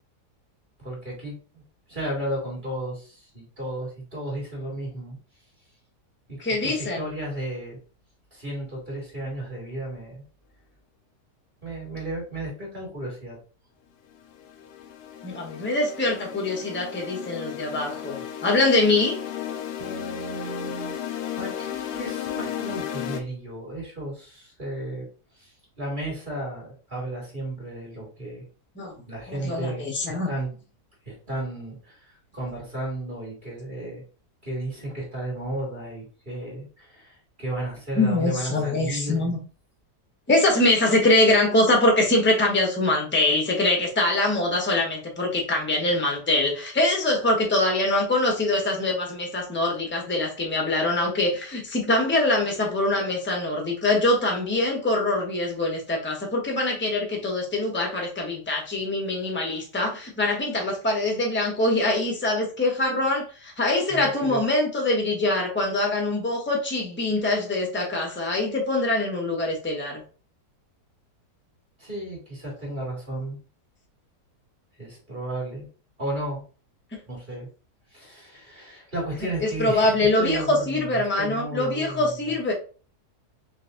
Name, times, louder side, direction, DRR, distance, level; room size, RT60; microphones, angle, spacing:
voice 1, 0.8-1.6 1.9-5.2 6.3-7.8 8.3-10.2 11.6-13.4 19.8-21.0 21.4-25.1 25.4-25.5 25.8-28.4 28.9-30.6 31.1-34.0 34.4-39.3 63.9-64.4 71.8-73.4 74.8-75.7 76.0-76.4 77.1-77.5 77.9-82.3, right 1 dB, 30° right, -4 dB, 2.0 m, -34 dB
voice 2, 6.4-7.1 15.2-19.2 28.8-28.9 29.3-30.3 37.9-39.4 40.3-70.0 79.4-82.5, left 2 dB, 10° left, 0 dB, 0.5 m, -23 dB
sound 1, 14.1-23.2, left 10 dB, 80° left, 1.2 m, -34 dB
3.8 x 3.6 x 2.5 m, 0.37 s
omnidirectional pair, 1.7 m